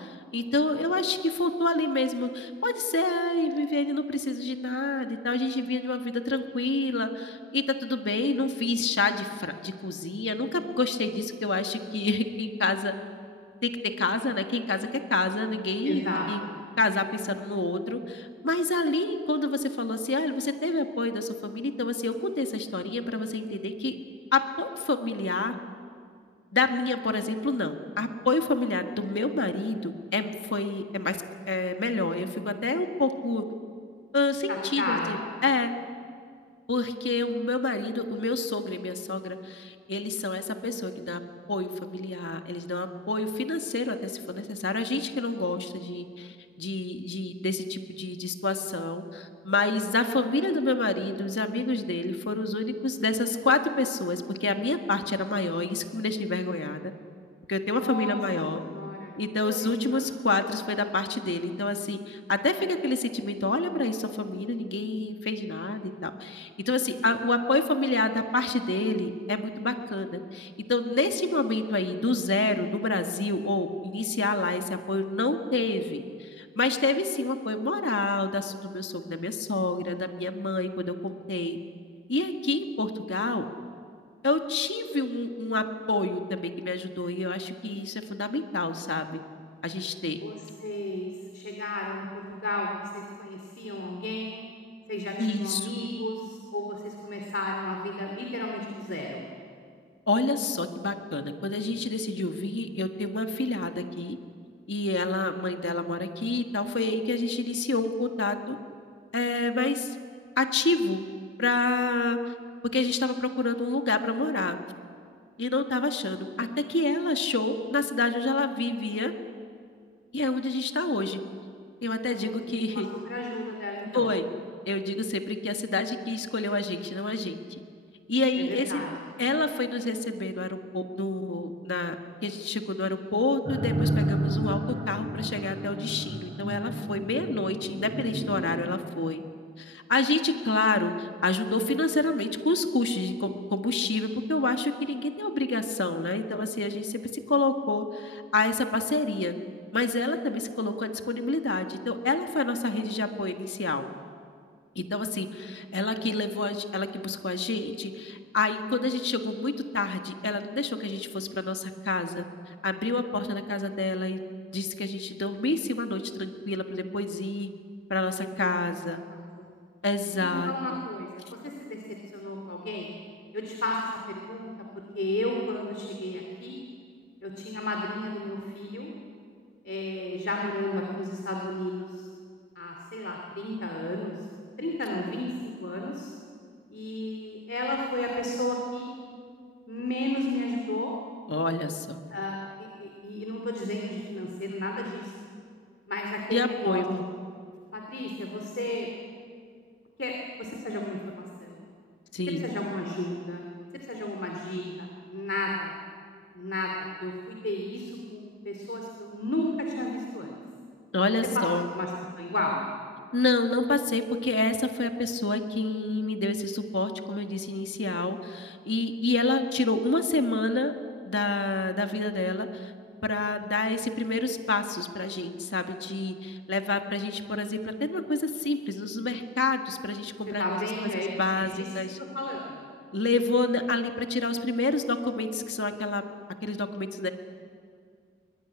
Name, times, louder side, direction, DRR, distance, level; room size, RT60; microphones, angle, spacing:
voice 1, 0.0-12.9 13.6-16.0 16.3-16.4 16.8-23.9 24.3-25.6 26.5-31.2 31.5-33.4 34.1-35.7 36.7-41.2 41.5-56.9 57.5-58.6 59.2-81.6 82.1-83.5 84.2-89.2 89.6-90.2 95.2-95.7 100.1-104.2 104.7-108.6 109.1-109.9 110.4-111.1 111.4-112.3 112.6-114.6 115.4-119.1 120.1-121.2 121.8-122.9 123.9-124.3 124.7-127.6 128.1-128.8 129.2-131.9 132.2-139.2 139.6-149.3 149.7-153.9 154.7-162.3 162.6-164.2 164.5-167.5 167.9-169.0 169.8-170.5 191.3-192.0 196.3-197.1 202.1-202.5 210.9-211.6 213.1-220.7 221.0-222.7 223.0-230.6 230.9-232.0 232.9-236.0 236.4-237.1, left 3 dB, 90° left, 7 dB, 1.6 m, -28 dB
voice 2, 15.8-16.5 34.5-35.2 57.8-59.1 59.4-60.0 90.2-94.4 94.9-99.2 122.0-122.3 122.7-124.1 128.4-129.0 168.1-168.5 169.1-169.5 170.1-171.8 172.1-172.9 173.3-173.8 174.1-174.5 174.9-176.6 177.2-178.9 179.6-182.1 182.6-184.3 184.6-186.1 186.7-189.2 189.7-190.9 192.1-195.2 195.9-196.8 197.5-198.9 200.0-200.1 200.4-201.7 202.4-203.4 203.7-205.8 206.3-210.4 211.3-211.9 212.2-212.6 230.4-231.1 231.4-231.7 232.1-232.7, left 2 dB, 75° left, 2 dB, 2.7 m, -33 dB
sound 1, 133.5-138.5, right 1 dB, 30° right, 3.9 m, -31 dB
23.5 x 21.5 x 9.7 m, 2.1 s
head